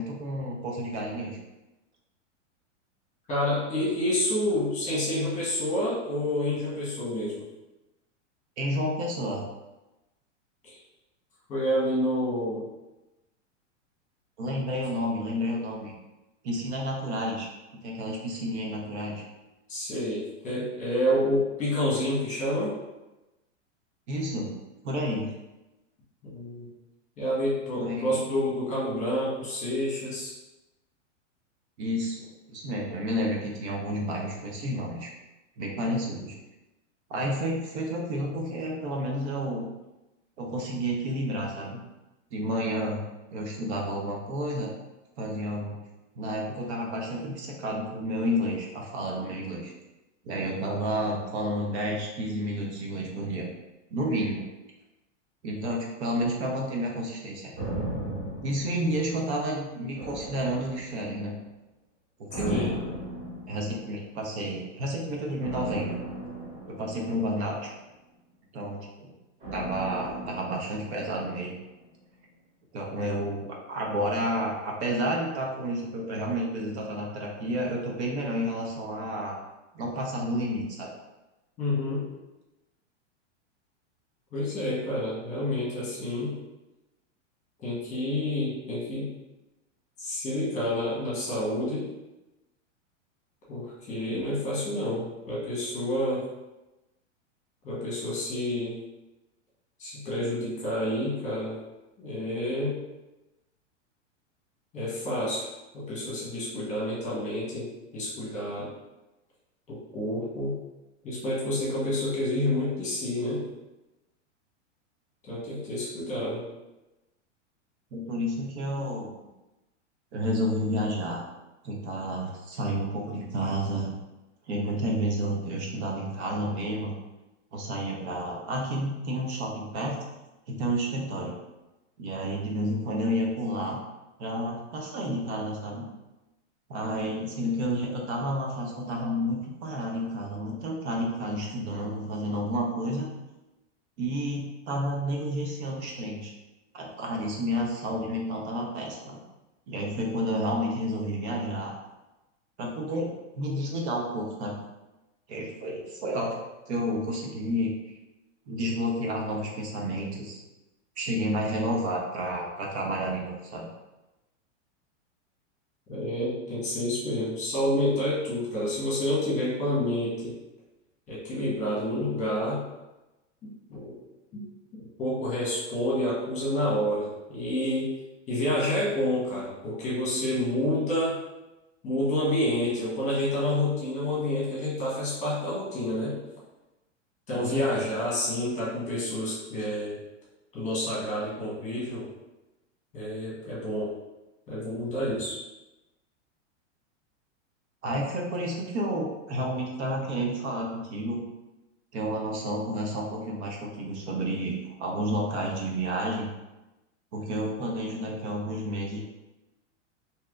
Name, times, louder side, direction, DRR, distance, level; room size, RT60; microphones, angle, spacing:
voice 1, 0.0-1.4 8.6-9.4 14.4-16.0 16.4-17.5 17.8-19.2 24.1-24.5 24.8-25.3 27.8-28.1 31.8-35.1 35.6-36.3 37.1-39.7 40.4-41.8 42.3-43.0 43.3-44.7 45.2-45.8 46.2-49.7 50.2-53.5 53.9-54.5 55.4-57.6 58.4-61.4 62.2-62.8 63.5-66.0 66.7-67.7 68.5-69.1 69.5-71.5 72.7-79.4 79.7-80.9 117.9-119.2 120.1-121.2 121.6-123.9 124.5-127.0 127.5-130.0 130.5-131.3 132.0-133.8 134.2-135.9 136.7-143.1 144.0-146.3 146.7-149.2 149.7-151.8 152.6-154.6 155.3-156.4 156.7-157.9 158.5-160.4 161.0-163.7 187.3-187.9 197.8-201.3 201.9-206.3 207.1-209.0, equal, 65° right, -1 dB, 0.8 m, -30 dB
voice 2, 3.3-7.4 10.6-10.8 11.5-12.6 14.5-14.7 19.7-22.7 26.2-26.7 27.2-30.3 62.5-62.7 81.6-82.1 84.3-86.4 87.6-89.1 90.0-91.9 93.5-96.2 97.6-98.8 99.8-101.6 102.0-102.8 104.7-105.5 105.7-108.7 109.7-110.6 111.0-113.4 115.3-116.4 165.9-170.3 171.1-172.6 173.4-173.9 174.3-174.4 174.7-177.9 178.3-181.2 181.8-186.2 187.3-190.0 190.5-192.1 192.9-193.9 194.5-195.4, left 1 dB, 20° left, -6 dB, 1.1 m, -29 dB
sound 1, 57.6-59.5 60.0-61.2 62.3-64.0 65.4-67.8 69.4-71.6 71.9-72.0, right 1 dB, 20° right, 0.7 m, -37 dB
3.2 x 2.8 x 2.4 m, 1.0 s
supercardioid pair, 145°, 37 cm